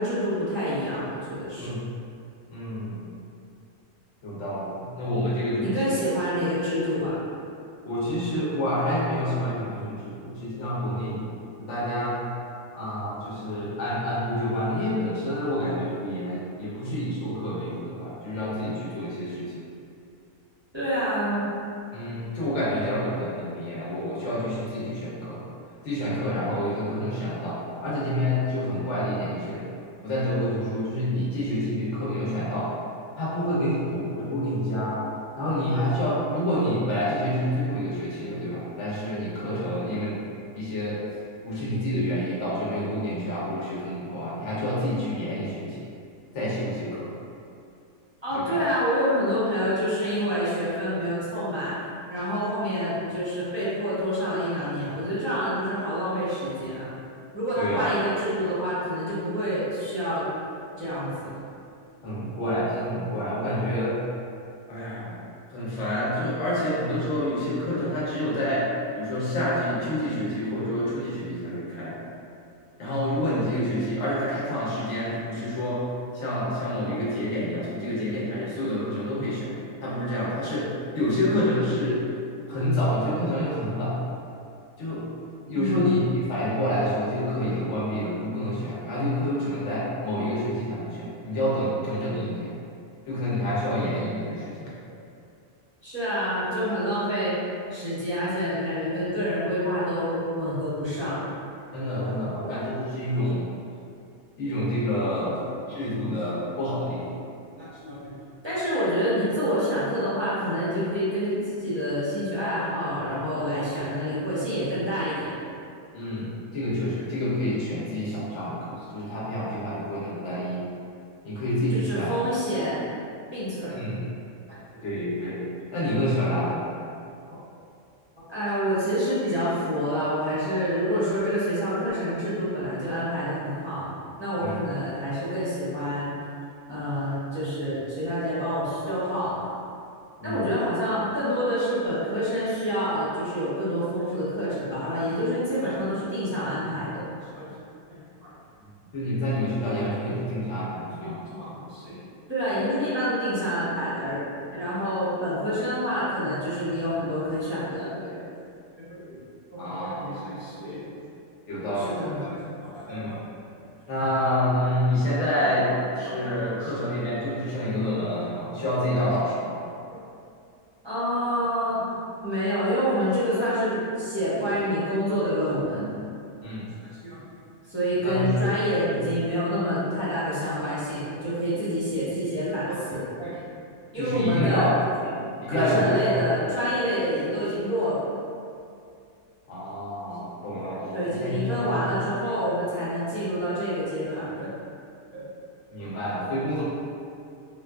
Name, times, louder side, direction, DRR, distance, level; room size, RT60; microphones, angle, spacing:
voice 1, 0.0-1.7 5.6-7.2 20.7-21.5 48.2-51.7 52.1-56.9 57.3-60.2 60.8-61.4 85.5-86.0 95.8-97.3 97.7-101.3 102.0-102.5 103.1-103.2 105.5-106.1 107.6-108.1 108.4-115.3 116.2-116.3 121.7-122.9 123.3-123.8 128.3-133.9 134.2-136.1 136.7-139.5 140.2-147.1 147.3-147.5 147.9-148.3 151.4-158.2 158.8-159.0 159.5-160.9 161.8-163.3 165.4-165.6 166.0-166.3 166.6-166.7 168.9-169.0 170.8-171.9 172.2-175.9 177.0-177.2 177.7-183.3 183.9-184.7 185.2-188.0 190.6-194.5 195.1-195.3 195.8-196.3, equal, 25° right, -12 dB, 0.7 m, -28 dB
voice 2, 2.5-3.1 4.2-6.1 7.8-12.2 12.7-19.5 21.9-25.4 25.8-29.6 30.0-32.7 33.2-35.0 35.4-40.2 40.5-41.0 41.4-45.8 46.3-47.1 48.3-48.6 57.6-57.9 62.0-64.0 64.7-65.2 65.5-68.7 69.0-72.0 72.8-75.9 76.1-82.0 82.5-83.9 84.8-85.0 85.5-92.5 93.1-94.7 101.7-103.5 104.4-107.2 115.9-116.3 116.5-120.6 121.2-122.2 123.7-124.0 124.8-125.4 125.7-126.8 134.4-134.6 140.2-140.5 148.9-151.2 159.6-160.3 161.5-162.0 162.9-163.2 163.9-169.6 176.4-176.7 178.0-178.6 178.9-179.0 183.9-184.7 185.4-186.2 189.5-191.9 195.7-196.6, left 1 dB, 60° left, -7 dB, 1.0 m, -28 dB
3.7 x 2.4 x 2.3 m, 2.4 s
omnidirectional pair, 1.5 m